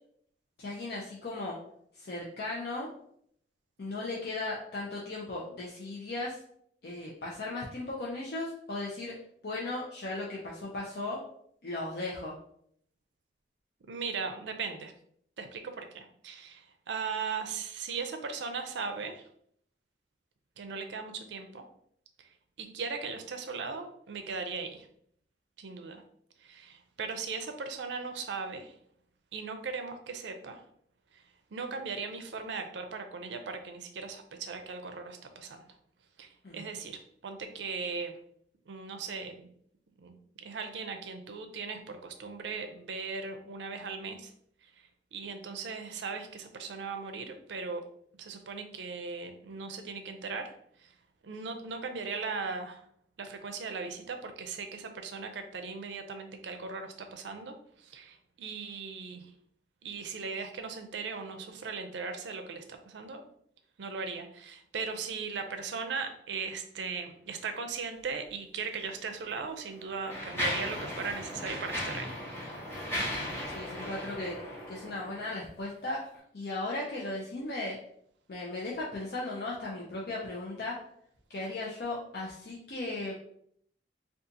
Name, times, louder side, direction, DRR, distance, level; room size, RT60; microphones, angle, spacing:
voice 1, 0.6-1.6 1.9-2.9 3.8-6.4 6.8-9.1 9.4-11.2 11.6-12.3 36.4-36.6 73.5-74.4 74.7-76.0 76.3-77.8 78.3-80.8 81.3-83.1, left 2 dB, 60° left, -4 dB, 0.6 m, -36 dB
voice 2, 13.9-14.9 15.4-19.3 20.6-21.7 22.2-22.3 22.6-24.9 25.6-26.0 26.4-28.7 29.3-30.6 31.1-31.2 31.5-35.6 36.2-38.2 38.7-39.5 40.0-44.3 45.1-47.8 48.2-50.9 51.2-52.8 53.2-59.3 59.8-63.3 63.8-72.2, right 5 dB, 75° right, 6 dB, 0.5 m, -38 dB
Mechanisms, 68.7-68.9 69.6-75.4, left 1 dB, 15° left, 0.7 m, -36 dB
3.7 x 2.4 x 2.7 m, 0.66 s
head